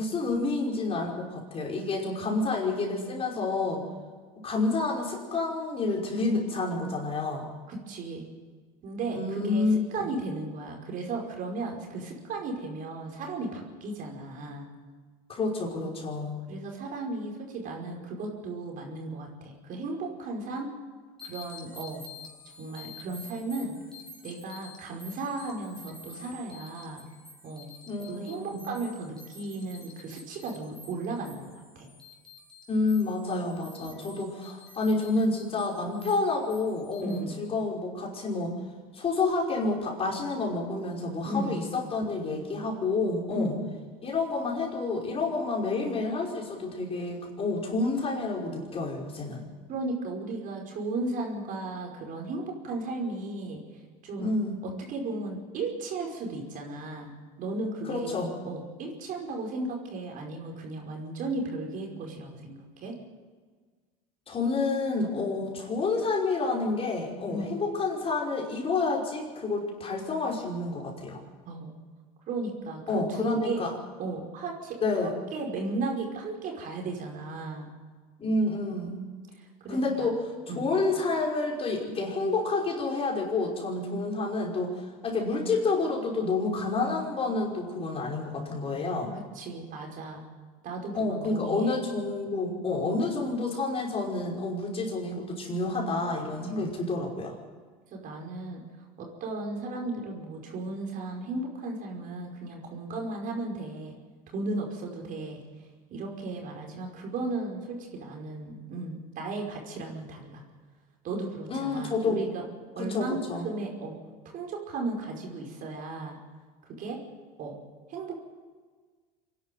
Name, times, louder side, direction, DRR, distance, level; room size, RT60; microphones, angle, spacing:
voice 1, 0.0-3.8 4.4-7.5 9.1-9.8 15.3-16.4 27.9-28.6 32.7-38.5 38.9-43.5 44.0-49.4 54.2-54.6 57.9-58.3 64.3-71.2 72.9-73.7 74.8-75.1 78.2-79.0 79.7-80.2 80.5-89.1 90.9-97.4 111.5-112.3 112.8-113.4, left 3 dB, 35° left, -1 dB, 5.6 m, -29 dB
voice 2, 7.7-8.3 8.8-14.7 16.5-20.7 21.2-22.0 22.6-23.7 24.2-27.1 27.4-27.7 28.1-31.9 33.8-34.0 37.0-37.3 41.2-41.6 43.3-43.6 49.7-53.6 54.0-54.3 54.6-57.1 57.4-58.1 58.4-63.0 67.3-67.5 71.5-71.7 72.3-73.6 74.0-77.7 79.4-80.1 80.5-80.7 89.1-90.3 90.6-91.8 92.7-93.0 96.4-96.7 97.9-98.6 99.0-104.0 104.3-105.4 105.9-110.4 111.0-112.5 112.8-113.2 113.4-114.0 114.3-116.2 116.7-117.0 117.4-117.6 117.9-118.2, right 2 dB, 50° right, 1 dB, 5.3 m, -35 dB
sound 1, 21.2-37.2, left 3 dB, 5° left, 6.4 m, -49 dB
25.5 x 11.5 x 9.4 m, 1.5 s
hypercardioid pair, 90°, 18 cm